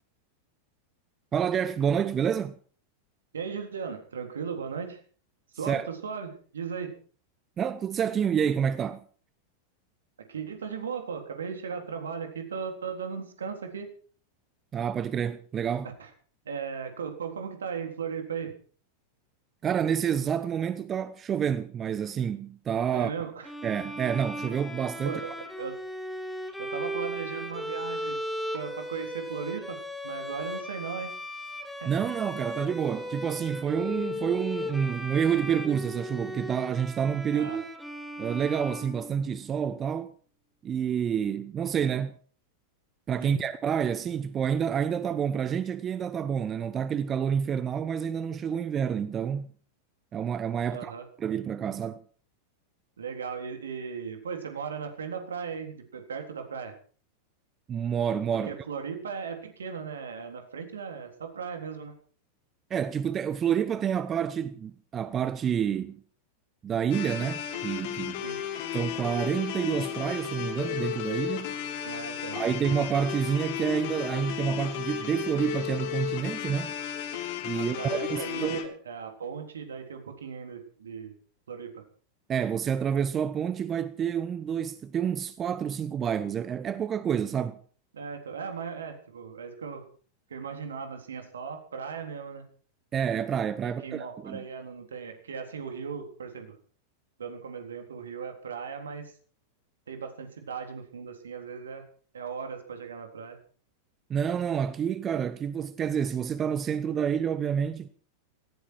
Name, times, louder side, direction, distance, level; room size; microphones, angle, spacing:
voice 1, 1.3-2.6 5.6-5.9 7.6-9.0 14.7-15.9 19.6-23.1 23.6-25.2 31.9-37.6 38.2-40.1 40.6-42.2 43.1-49.5 50.1-50.9 51.2-52.0 57.7-58.6 62.7-66.0 66.6-68.2 68.7-71.5 72.3-76.7 77.4-78.6 82.3-87.6 92.9-94.4 104.1-107.9, right 8 dB, 25° right, 0.8 m, -28 dB
voice 2, 3.3-5.0 5.5-7.0 10.3-13.9 16.0-16.1 16.5-18.5 22.9-23.5 25.0-25.3 25.6-25.8 26.6-28.2 28.5-31.2 31.8-31.9 37.3-37.6 43.2-43.4 50.7-51.1 53.0-56.8 58.5-62.0 68.2-68.4 71.8-72.6 77.6-81.2 81.5-81.8 87.9-89.9 90.3-92.4 93.6-96.5 97.2-99.1 99.9-101.8 102.1-103.4, right 6 dB, 70° right, 3.6 m, -37 dB
Bowed string instrument, 23.4-39.5, equal, ahead, 2.9 m, -37 dB
sound 1, 66.9-78.6, left 10 dB, 50° left, 2.7 m, -34 dB
17.5 x 16.5 x 4.6 m
figure-of-eight pair, 90°, 0 cm